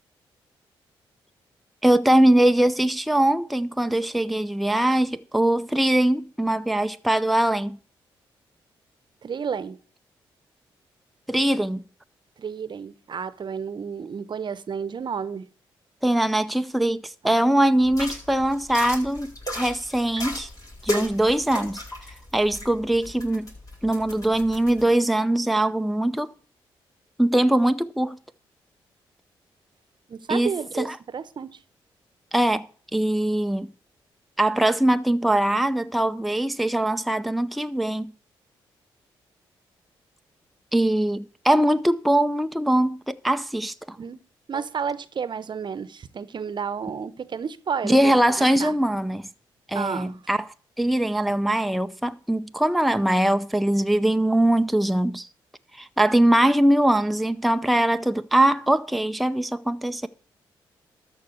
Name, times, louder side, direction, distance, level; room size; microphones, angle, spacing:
voice 1, 1.8-7.8 11.3-11.8 16.0-20.5 20.8-21.8 22.3-23.5 23.8-26.3 27.2-28.2 30.3-30.5 30.8-31.0 32.3-32.7 32.9-33.7 34.4-38.1 40.7-44.0 47.8-49.3 49.7-50.5 50.8-55.3 55.8-60.1, right 1 dB, ahead, 0.5 m, -22 dB
voice 2, 9.2-9.8 12.4-15.5 30.1-31.6 44.0-44.2 44.5-48.1 48.4-48.8 49.7-50.2, right 6 dB, 50° right, 0.8 m, -31 dB
sound 1, 17.9-24.8, left 1 dB, 35° left, 6.6 m, -35 dB
13.0 x 4.6 x 8.1 m
supercardioid pair, 55°, 10 cm